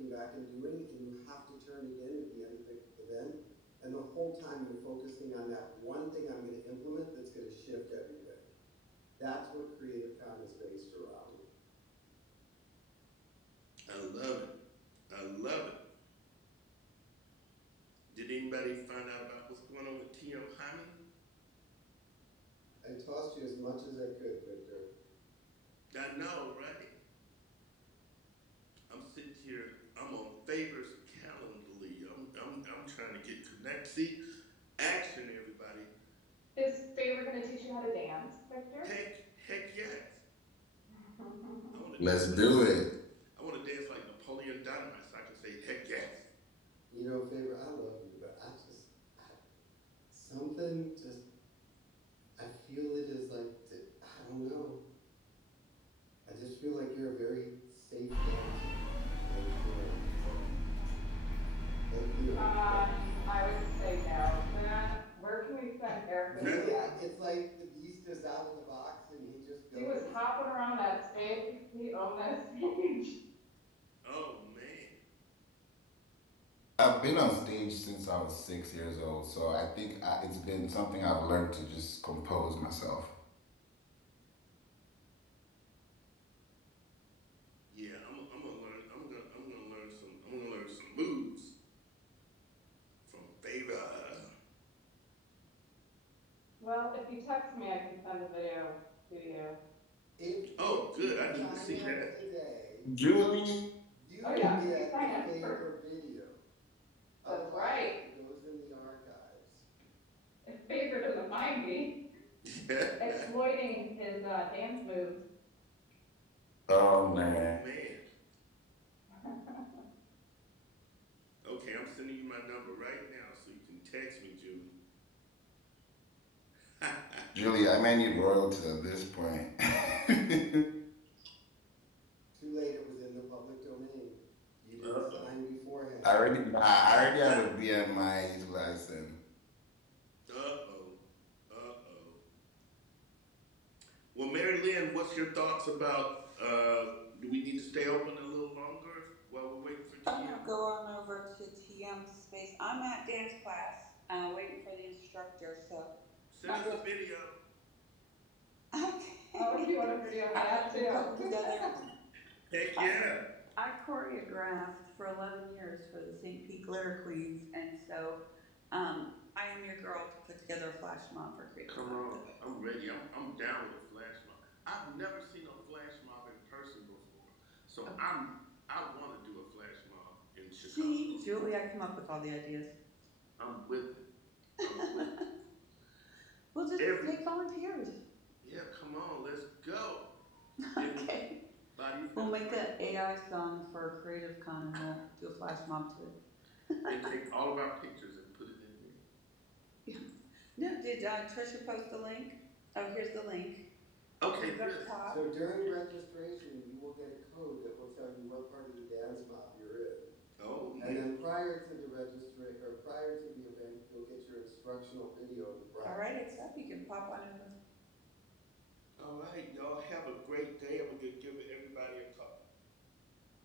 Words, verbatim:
back and doing, and you have to turn it in at the end of the event. And the whole time you're focusing on that one thing I'm going to implement that's going to shift everything. That's what Creative Con is based around. I love it. I love it. Did anybody find out about what's going on with T O Jaime? I tossed you as much as I could, Victor. I know, right? I'm sitting here, I'm on Favors Calendly. I'm, I'm, I'm trying to get connected. See, action, everybody. Is Favor going to teach you how to dance, Victor? Heck, heck yes. I wanna Let's do like, it. I want to dance like Napoleon Dynamite so I can say heck yes. You know, Favor, I love you, but I just, I, something just, I feel it is like, I don't know. I just feel like you're a very safe dancer. Um, I would say no. Matt, where can we send Eric? Yeah, it's like the beast is out of the box and he just goes. He was hopping around that stage. He owned that stage. Oh, man. I've been on stage since I was six years old, so I think I, it's been something I've learned to just compose myself. Yeah, I'm, I'm gonna learn. I'm gonna. I'm gonna learn some. I'm gonna learn some moves from Favor. Well, if you text me, I can send a video to you. If oh, good. I didn't see that. Julie. You oh yeah, get a Favor video. That's right. It goes in the archives. If Favor doesn't mind me exploiting his uh, dance moves. Oh man. man. Okay, I'm sending you my number right now so you can text me, Julie. Julie, I might need royalty at this point. Too late, it was in the public domain. You didn't uh, sign beforehand. I already, nah, I already have a B M I license. Uh-oh. Uh-oh. Well, Mary Lynn, what's your thoughts about Uh, do we need to stay open a little longer while we're waiting for T M? I'm going to go on over to T M's space. I'm at dance class, uh, waiting for the instructor, so. Send us a video. Okay. Oh, you want a video of that too? Heck yeah. I, I choreographed for eleven years for the Saint Pete Glitter Queens, and so um, I am your girl to put together a flash mob for Creative. Come on, I'm ready. I'm, I'm down with a flash mob. I've never seen a flash mob in person before, so okay. I'm I want to do a flash mob in Chicago. See, Julie, I come up with all the ideas. I'm with it. I'm with it. We'll just Every, take volunteers. Yeah, come on, let's go. Okay. We'll make an A I song for Creative Con and we'll do a flash mob to it. And take all of our pictures and put it in there. Yeah. No, did uh, Trisha post the link? Oh, here's the link. Okay, good. So during registration, you will get a code that will tell you what part of the dance mob you're in. Oh, and then prior to the registration, or prior to the event, you'll get your instructional video of the bride. All right, it's up. You can pop on over. All right, y'all have a great day. I'm going to give everybody a call.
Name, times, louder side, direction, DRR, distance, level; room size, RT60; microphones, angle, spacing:
voice 1, 0.0-3.3 3.8-8.4 9.2-11.4 22.8-24.9 46.9-48.8 49.2-49.4 50.1-51.2 52.4-54.8 56.3-58.8 59.3-60.0 61.9-62.8 66.3-70.1 100.2-102.9 104.0-106.3 107.2-109.6 132.3-134.2 134.6-136.2 205.1-210.1 210.8-216.0, right 2 dB, 65° right, -2 dB, 0.8 m, -43 dB
voice 2, 13.9-14.5 15.1-15.7 18.1-21.0 25.9-26.9 28.9-29.7 30.0-34.4 34.8-35.9 38.8-39.1 39.4-40.0 41.7-42.4 43.4-46.2 66.4-66.6 74.0-74.9 87.7-91.5 93.1-94.4 100.6-102.1 112.4-113.3 117.0-118.0 121.4-124.7 126.5-127.2 131.2-131.3 134.8-135.4 136.9-137.4 140.3-141.0 141.5-142.1 144.1-150.4 156.3-157.3 160.3-160.4 162.1-162.2 162.5-163.2 171.7-174.3 174.7-178.3 178.7-181.0 183.4-184.0 184.6-185.0 185.9-186.2 186.8-187.1 188.4-190.5 190.8-190.9 191.8-192.6 194.7-195.1 195.5-195.6 196.9-199.0 204.2-204.9 210.4-211.0 219.0-222.3, right 2 dB, 90° right, 1 dB, 0.5 m, -41 dB
voice 3, 36.6-38.9 40.9-41.8 62.4-66.9 69.7-73.1 96.6-98.7 99.1-99.6 104.2-105.6 107.3-108.0 110.4-112.2 112.5-112.6 113.0-115.2 119.1-119.8 159.3-161.9, left 1 dB, 35° left, -5 dB, 0.9 m, -37 dB
voice 4, 42.0-42.9 76.8-83.1 102.9-103.7 116.7-117.6 127.4-130.6 136.0-139.1, left 2 dB, 65° left, 4 dB, 0.4 m, -30 dB
sound 1, 58.1-64.9, equal, 90° left, 0.8 m, -36 dB
voice 5, 150.1-153.7 154.1-155.9 156.5-156.8 158.7-159.7 160.3-161.7 162.8-162.9 163.6-168.2 168.7-169.1 169.4-171.9 177.9-178.0 180.5-182.7 184.6-185.3 186.1-186.8 187.1-188.0 190.6-191.2 191.8-191.9 192.2-196.1 196.7-196.9 199.9-200.1 200.3-202.3 202.7-203.6 204.4-205.2 215.8-217.5, right 1 dB, 15° right, 0 dB, 0.4 m, -41 dB
2.2 x 2.0 x 3.4 m, 0.74 s
head